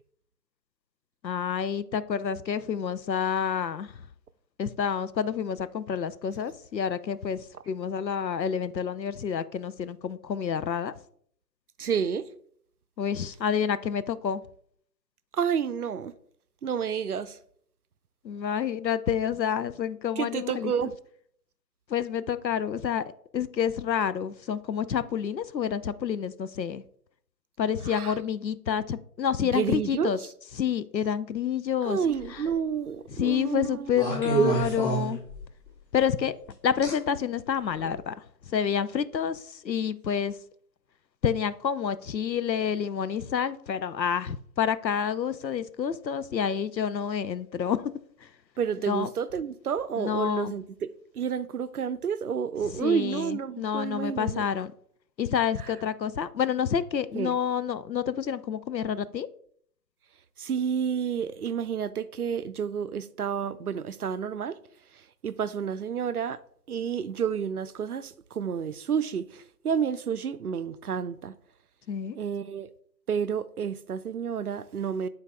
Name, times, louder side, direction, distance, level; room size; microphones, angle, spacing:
voice 1, 1.2-4.0 4.6-10.9 13.0-14.4 18.2-20.7 21.9-23.0 23.3-26.8 27.6-30.2 30.5-32.0 32.3-32.4 33.1-35.2 35.9-36.3 36.6-38.1 38.5-40.4 41.2-47.9 48.2-48.3 48.8-49.1 50.0-50.5 52.6-54.7 55.2-59.3 71.9-72.2, left 8 dB, 90° left, 0.6 m, -28 dB
voice 2, 11.8-12.3 15.3-16.1 16.6-17.4 20.2-20.9 27.9-28.1 29.4-30.1 31.8-33.9 34.3-34.6 48.6-50.9 51.1-54.4 57.1-57.3 60.4-64.6 64.9-66.4 66.7-71.3 72.2-72.7 73.1-75.1, right 7 dB, 65° right, 0.6 m, -30 dB
sound 1, 32.1-32.6 33.9-35.7 36.8-36.9 37.8-38.0, right 2 dB, 30° left, 2.1 m, -30 dB
8.8 x 4.0 x 3.5 m
figure-of-eight pair, 155°, 50 cm